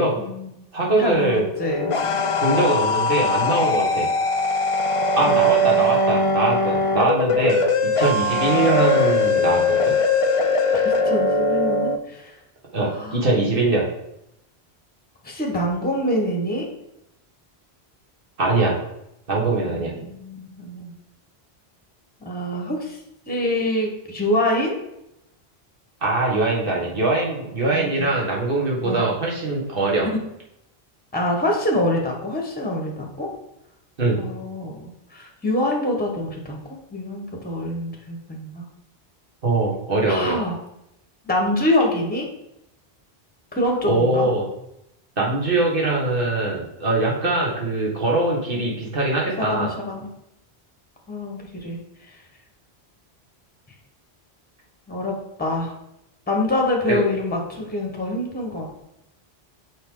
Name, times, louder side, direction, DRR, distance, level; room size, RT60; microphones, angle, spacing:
voice 1, 0.2-0.6 1.0-2.0 5.2-5.8 10.7-12.4 12.9-13.2 15.2-16.7 19.7-20.9 22.2-23.0 23.3-24.8 27.7-28.2 28.8-29.0 30.1-30.2 31.1-33.3 34.2-36.6 36.9-38.7 40.1-40.6 41.2-42.3 43.5-44.3 49.4-50.1 51.1-51.8 54.9-55.1 55.4-55.7 56.3-58.8, left 1 dB, 10° left, 1 dB, 1.1 m, -25 dB
voice 2, 0.7-1.4 2.4-4.1 5.2-9.9 12.7-13.8 18.4-18.7 19.3-19.9 26.0-30.1 34.0-34.2 39.4-40.4 43.8-44.5 45.2-49.7 56.9-57.0, right 2 dB, 60° right, -3 dB, 1.9 m, -22 dB
sound 1, 1.5-12.0, left 2 dB, 40° left, 0.5 m, -21 dB
6.3 x 5.0 x 3.8 m, 0.82 s
omnidirectional pair, 1.1 m